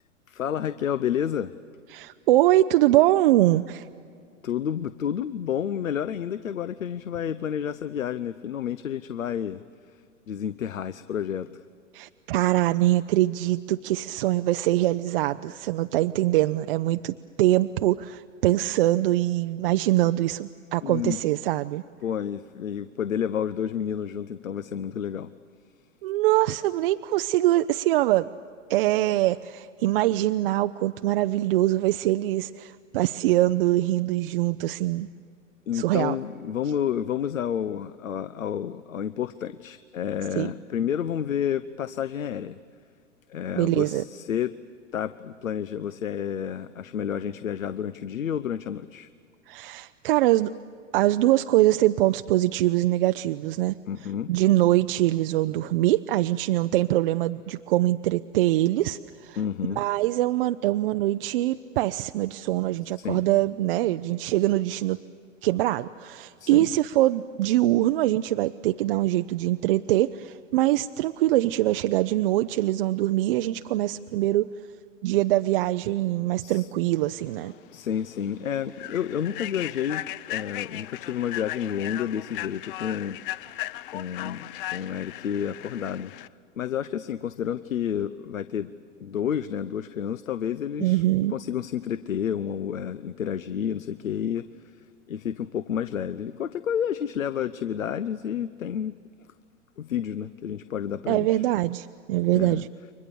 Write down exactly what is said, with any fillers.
Fala Raquel, beleza? Oi, tudo bom? Tudo, tudo bom, melhor ainda que agora que a gente vai planejar essa viagem, né? Finalmente a gente vai desenterrar esse projeto. Cara, nem acredito que esse sonho vai ser realizado. Você não tá entendendo. É muito tempo pensando e imaginando isso acontecer, sabe? Pô, e, e poder levar os dois meninos junto então vai ser muito legal. Nossa, eu nem consigo, assim, ó, é, imaginar o quanto maravilhoso vai ser eles passeando, rindo junto, assim, surreal. Então, vamos, vamos ao, ao, ao- ao importante. É, Sim, primeiro vamos ver passagem aérea. É, beleza. você tá planejando, você é, acha melhor a gente viajar durante o dia ou durante a noite? Cara, as, as duas coisas têm pontos positivos e negativos, né? De noite eles vão dormir, a gente não tem problema de como entreter eles, mas é uma, é uma noite péssima de sono, a gente Sim, acorda, né? A gente chega no destino quebrado. E sim. se for diurno, a gente vai ter que dar um jeito de entreter, mas tranquilo, a gente vai chegar de noite, eles vão dormir e a gente começa o primeiro dia da viagem mais tranquilo, assim, né? Sim, sim. É, eu, eu nunca viajei, é, nunca tive uma viagem longa desse jeito com, com, com o Eric acordado. Mas eu acho que assim, considerando que vai ter dois, né, duas crianças, talvez eles consigam se entreter, um, é, interagir, não sei o que, e, e fique um pouco mais leve. Qualquer coisa a gente leva atividades e tem vídeos, né, que a gente pode dar pra É eles. verdade, é verdade.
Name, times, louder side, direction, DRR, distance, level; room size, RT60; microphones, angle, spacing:
voice 1, 0.3-1.6 4.4-9.6 9.9-10.0 10.3-11.5 20.8-21.2 22.0-25.3 35.7-42.6 43.3-44.6 44.9-49.1 53.9-54.3 59.4-59.8 62.9-63.2 66.4-66.7 76.4-76.7 77.7-83.2 83.9-86.1 86.6-88.7 89.0-91.0 91.3-94.7 95.1-98.9 99.8-101.4 102.3-102.6, left 9 dB, 80° left, 15 dB, 0.8 m, -30 dB
voice 2, 1.9-3.9 11.9-21.8 26.0-28.3 28.7-35.1 35.7-36.1 40.3-40.5 43.6-44.0 49.5-50.5 50.9-53.8 54.3-59.4 59.8-65.0 65.4-74.5 75.0-77.5 90.8-91.3 101.1-102.7, right 15 dB, 45° right, 9 dB, 0.5 m, -23 dB
Human voice / Train, 77.4-77.6 78.0-78.2 78.7-86.3, left 15 dB, 45° left, 0.6 m, -37 dB
30.0 x 23.5 x 6.9 m, 2.3 s
hypercardioid pair, 110°, 39 cm